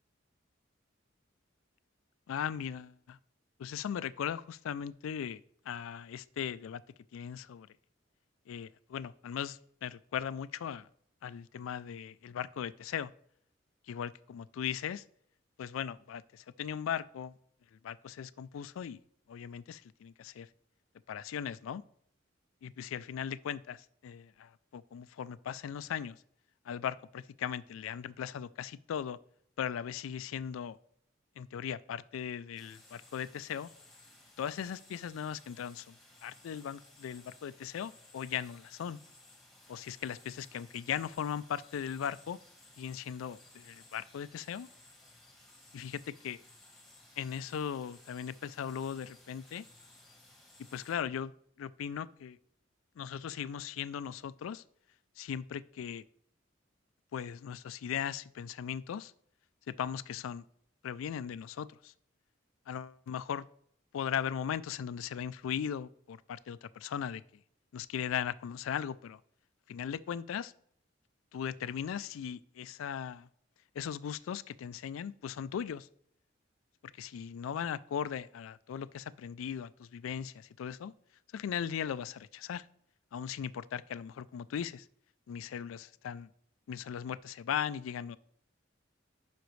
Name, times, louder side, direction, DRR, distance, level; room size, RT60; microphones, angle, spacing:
voice 1, 2.3-3.2 3.6-6.8 7.1-7.7 8.5-10.9 11.2-13.1 13.9-15.0 15.6-17.4 17.8-19.0 19.3-20.5 21.1-21.8 22.6-26.2 26.7-29.2 29.6-30.8 31.4-33.7 34.4-35.9 36.2-39.0 39.7-42.4 42.8-44.7 45.7-46.4 47.2-49.6 50.7-51.3 51.6-52.4 53.0-54.6 55.2-56.0 57.1-59.1 59.7-60.4 60.8-61.9 62.7-63.5 63.9-67.2 67.7-69.2 69.7-70.5 71.3-73.3 73.7-75.9 76.9-80.9 81.3-82.7 83.1-84.9 85.3-86.3 86.7-88.2, left 8 dB, 90° left, 18 dB, 0.3 m, -38 dB
sound 1, 32.5-50.9, left 2 dB, ahead, 1.3 m, -59 dB
11.5 x 5.1 x 3.1 m, 0.66 s
head